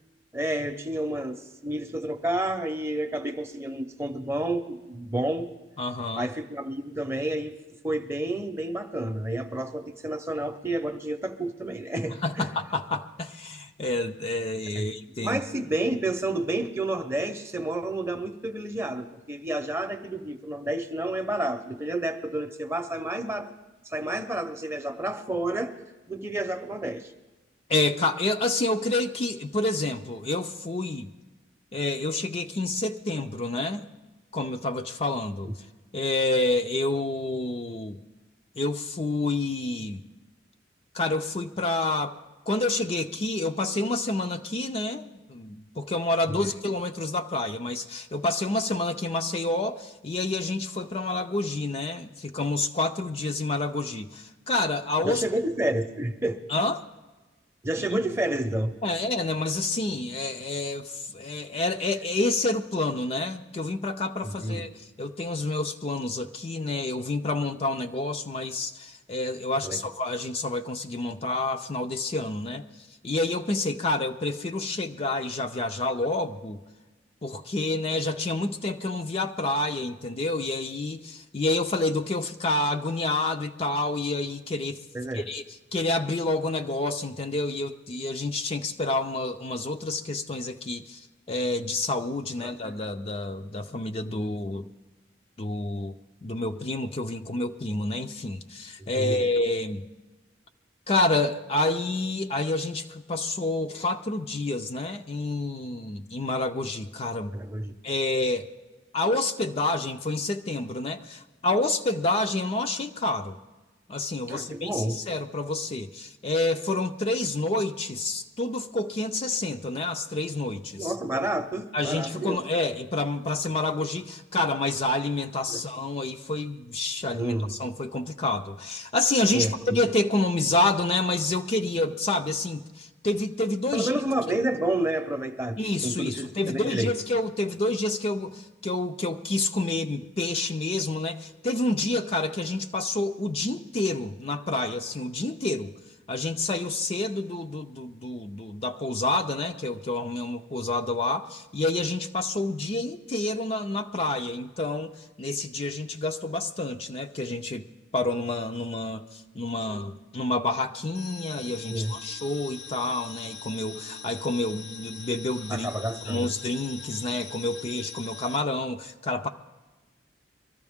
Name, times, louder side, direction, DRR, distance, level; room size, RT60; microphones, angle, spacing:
voice 1, 0.3-5.5 6.2-7.5 7.8-12.2 14.8-14.9 15.2-23.5 23.8-25.7 26.1-27.1 35.4-35.5 46.3-46.5 55.0-56.4 57.6-58.7 64.2-64.6 69.6-69.8 84.9-85.3 92.4-92.7 98.9-99.3 107.3-107.7 114.3-115.0 120.8-122.4 125.5-125.6 127.1-127.5 129.3-129.5 133.7-136.9 161.7-161.9 165.5-166.3, right 1 dB, 15° right, 7 dB, 0.7 m, -30 dB
voice 2, 5.8-6.3 12.2-15.4 27.7-31.1 31.7-33.9 34.3-35.5 35.9-38.0 38.6-40.0 40.9-42.2 42.5-55.2 56.5-56.8 57.9-58.0 58.8-64.7 65.0-72.6 73.0-76.6 77.2-84.8 85.1-85.4 85.7-91.0 91.3-94.6 95.4-96.0 96.2-99.8 100.9-107.4 107.8-108.5 108.9-113.4 113.9-120.9 121.7-133.9 135.6-145.7 146.1-157.7 157.9-165.7 166.1-169.3, left 2 dB, 35° left, 6 dB, 0.5 m, -28 dB
sound 1, 160.9-168.4, left 6 dB, 65° left, 0.8 m, -42 dB
23.5 x 14.0 x 3.6 m, 1.2 s
head